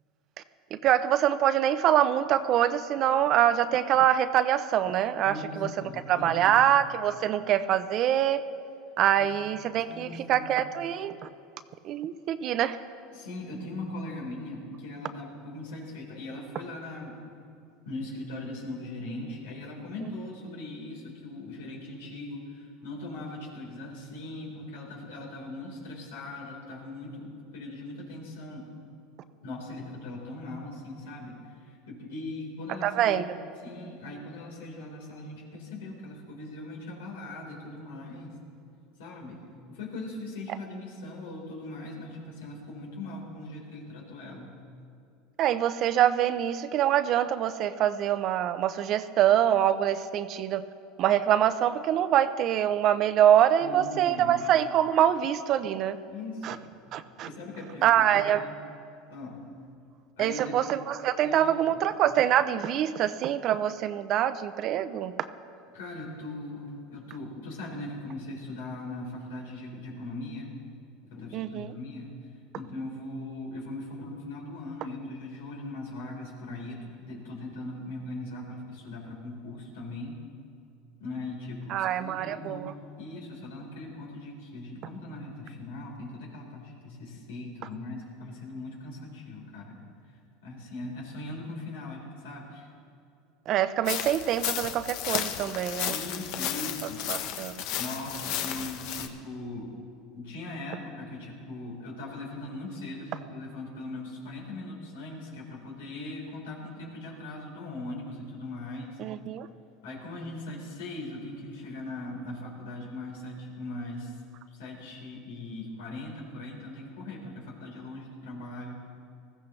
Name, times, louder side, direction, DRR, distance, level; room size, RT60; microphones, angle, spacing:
voice 1, 0.7-5.7 6.1-8.4 9.0-11.3 11.8-12.8 32.8-33.2 45.4-50.6 51.0-56.0 56.4-56.6 56.9-57.3 57.8-58.4 60.2-65.1 71.3-71.7 81.7-82.7 93.5-96.0 97.1-97.5 109.0-109.5, right 11 dB, 50° right, 12 dB, 0.7 m, -25 dB
voice 2, 5.2-6.7 9.2-9.3 9.7-10.6 13.1-17.2 17.9-28.7 29.4-33.2 33.6-38.4 39.0-39.4 39.7-44.5 53.5-54.4 56.1-56.6 57.2-58.6 59.1-59.5 60.2-60.5 61.2-61.8 65.7-70.6 71.0-72.2 72.5-80.2 81.0-82.7 83.0-89.8 90.4-92.7 95.8-97.0 97.8-99.7 100.1-109.0 109.8-114.1 114.5-118.7, left 2 dB, 85° left, -1 dB, 4.3 m, -40 dB
Footsteps in the forest, 93.9-99.1, left 10 dB, 65° left, 1.0 m, -33 dB
20.5 x 15.0 x 3.3 m, 2.5 s
supercardioid pair, 110°, 0 cm